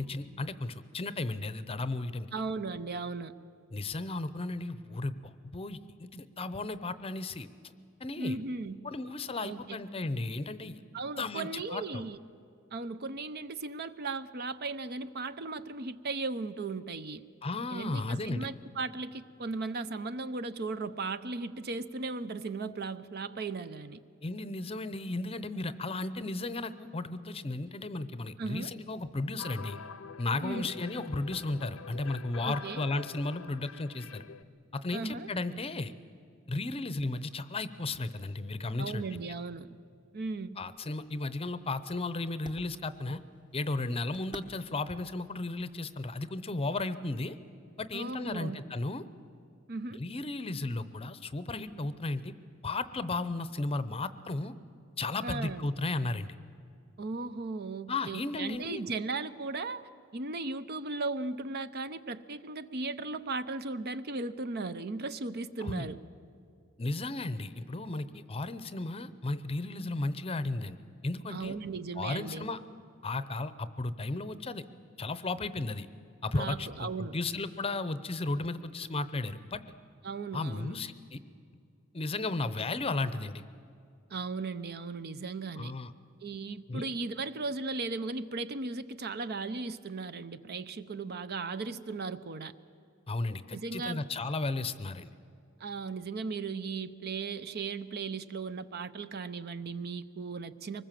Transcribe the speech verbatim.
చిన్ అంటే కొంచెం చిన్న టైమ్ అండి అది 'దడ' మూవీ టైమ్‌కి. అవును అండి. అవును. నిజంగా అనుకున్నానండి. ఒరేయ్ బాబోయ్! ఏంటింత బాగున్నాయి పాటలనేసి. కానీ హుహు. కొన్ని మూవీస్ అలా ఓకే. అయిపోతుంటాయండి. ఏంటంటే ఇంత అవును. మంచి కొన్ని పాటలు అవును. కొన్నేంటంటే సినిమాలు ప్లా ఫ్లాప్ అయినా గాని పాటలు మాత్రం హిట్ అయ్యే ఉంటూ ఉంటాయి. ఆ! ఏంటంటే ఇక అదేనండి. సినిమాకి, పాటలకి కొంతమంది ఆ సంబంధం గూడా చూడరు. పాటలు హిట్ చేస్తూనే ఉంటారు సినిమా ప్లా ఫ్లాప్ అయినా గాని. ఏండి నిజమండి. ఎందుకంటే మీరు అలా అంటే నిజంగా నాకు ఒకటి గుర్తొచ్చింది. ఏంటంటే మనకి మనకి ఆహా! రీసెంట్‌గా ఒక ప్రొడ్యూసర్ అండి. హ్మ్. 'నాగవంశి' అని ఒక ప్రొడ్యూసర్ ఉంటారు. అంటే మనకు 'వార్ ఓకే. టూ' అలాంటి సినిమాలు ప్రొడక్షన్ చేశారు. అతను ఏం ఆహా! చెప్పాడంటే రీ రిలీజ్‌లు ఈ మధ్య చాలా ఎక్కువొస్తున్నాయి కదండీ! మీరు అవునండి. గమనించినట్టయితే. అవును. హ్మ్. పాత సినిమా ఈ మధ్య కాలంలో పాత సినిమాలు రీ రీ రిలీజ్ కాకపోయినా ఏటో రెండు నెలల ముందొచ్చి అది ఫ్లాప్ అయిపోయిన సినిమా కూడా రీ రిలీజ్ చేస్తున్నారు. అది కొంచెం ఓవర్ అయితుంది. బట్ ఓహో! ఏంటన్నారంటే తను హుహు. రీ రిలీజుల్లో కూడా సూపర్ హిట్ అవుతున్నాయండి. పాటలు బాగున్న సినిమాలు మాత్రం చాలా పెద్ద హిట్ ఆ! అవుతున్నాయి అన్నారండి. ఓహో! ఆ! ఓకే. ఓకే. ఏంటంటే అంటే అండి జనాలు కూడా ఇన్ని యూట్యూబుల్లో ఉంటున్నా కానీ ప్రత్యేకంగా థియేటర్‌లో పాటలు చూడ్డానికి వెళ్తున్నారు. ఇంట్రెస్ట్ చూపిస్తున్నారు. అవునండి. నిజంగా అండి. ఇప్పుడు మనకి 'ఆరెంజ్' సినిమా మనకి రీ రిలీజ్‌లో మంచిగా ఆడిందండి. ఎందుకంటే అవును. నిజమే 'ఆరెంజ్' అండి. సినిమా ఆ కాలం అప్పుడు టైంలో వచ్చి అది చాలా ఫ్లాప్ అయిపోయిందది. ఆ ఫ్లాప్. ప్రొడక్షన్ అవును. ప్రొడ్యూసర్‌లు కూడా వచ్చేసి రోడ్డు మీదకొచ్చేసి మాట్లాడారు. బట్ అవును. ఆ అవును. మ్యూజిక్‌కి నిజంగా ఉన్న వాల్యూ అలాంటిదండి. అవునండి. అవును. ఆ! నిజంగానే. ఈ ని ఇప్పుడు ఇదివరకు రోజుల్లో లేదేమో గానీ ఇప్పుడైతే మ్యూజిక్‌కి చాలా వాల్యూ ఇస్తున్నారండి. ప్రేక్షకులు బాగా ఆదరిస్తున్నారు కూడా. అవునండి. నిజంగా ఖచ్చితంగా చాలా వాల్యూ ఇస్తున్నారండి. ఆ! నిజంగా మీరు ఈ ప్లే షేర్డ్ ప్లే లిస్ట్‌లో ఉన్న పాటలు కానివ్వండి, మీకు నచ్చిన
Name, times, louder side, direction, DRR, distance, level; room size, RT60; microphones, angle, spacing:
voice 1, 0.0-2.3 3.7-7.5 8.0-8.4 8.8-10.8 11.2-12.0 17.4-18.5 24.2-29.8 30.2-34.2 34.7-35.9 36.5-39.0 40.6-43.2 43.5-47.4 47.8-49.0 50.0-52.3 52.6-54.5 55.0-56.4 57.9-58.8 65.6-65.9 66.8-70.8 71.0-71.5 71.9-72.6 73.0-74.6 75.0-75.9 76.2-79.6 80.3-81.2 81.9-83.4 85.6-85.9 86.7-86.8 93.1-95.1, left 2 dB, 25° left, 14 dB, 0.7 m, -34 dB
voice 2, 2.3-3.3 8.2-8.9 9.4-9.8 10.9-12.2 12.7-17.2 17.7-24.0 28.4-28.7 30.4-30.7 32.4-32.9 34.9-35.3 38.8-39.8 40.1-40.6 47.9-48.6 49.7-50.0 55.2-55.6 57.0-59.8 60.1-66.0 71.3-72.5 76.3-77.1 80.0-80.8 84.1-85.7 86.2-92.5 93.5-94.1 95.6-100.8, right 3 dB, 50° right, 12 dB, 0.7 m, -37 dB
sound 1, 29.4-34.4, left 6 dB, 85° left, 0.8 m, -46 dB
sound 2, 40.3-46.6, right 2 dB, 20° right, 1.0 m, -55 dB
24.0 x 20.5 x 7.5 m, 2.4 s
head